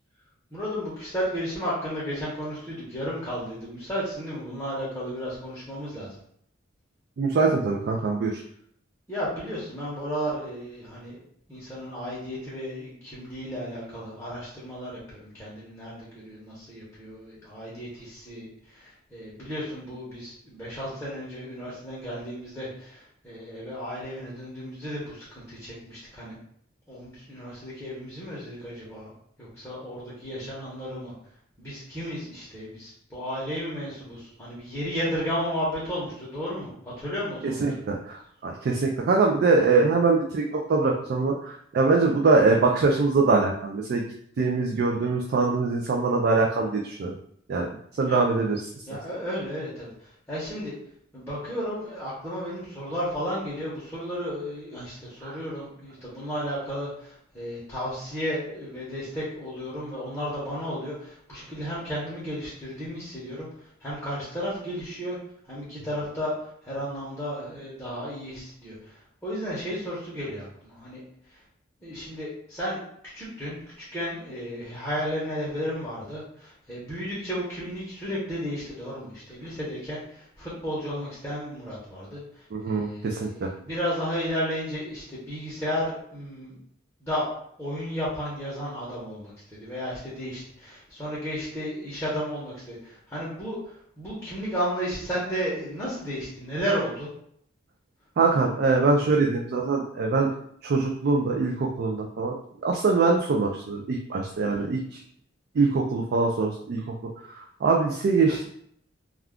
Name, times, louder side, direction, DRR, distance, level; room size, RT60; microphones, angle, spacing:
voice 1, 0.5-6.1 9.1-11.2 11.5-26.4 26.9-29.1 29.4-31.1 31.6-36.7 37.0-37.8 48.0-48.2 48.9-49.9 50.3-50.8 51.1-63.5 63.8-65.2 65.5-66.3 66.6-71.0 71.8-72.8 73.1-82.2 82.6-86.5 87.0-87.3 87.6-97.1 104.4-104.7, equal, 10° left, -9 dB, 0.8 m, -33 dB
voice 2, 7.2-8.4 37.4-44.0 44.4-47.2 47.5-47.7 48.0-48.6 55.2-55.4 82.5-83.5 98.2-100.3 100.6-102.3 102.6-105.0 105.6-106.8 107.3-108.5, right 3 dB, 55° right, 0 dB, 0.3 m, -23 dB
2.3 x 2.3 x 3.5 m, 0.67 s
head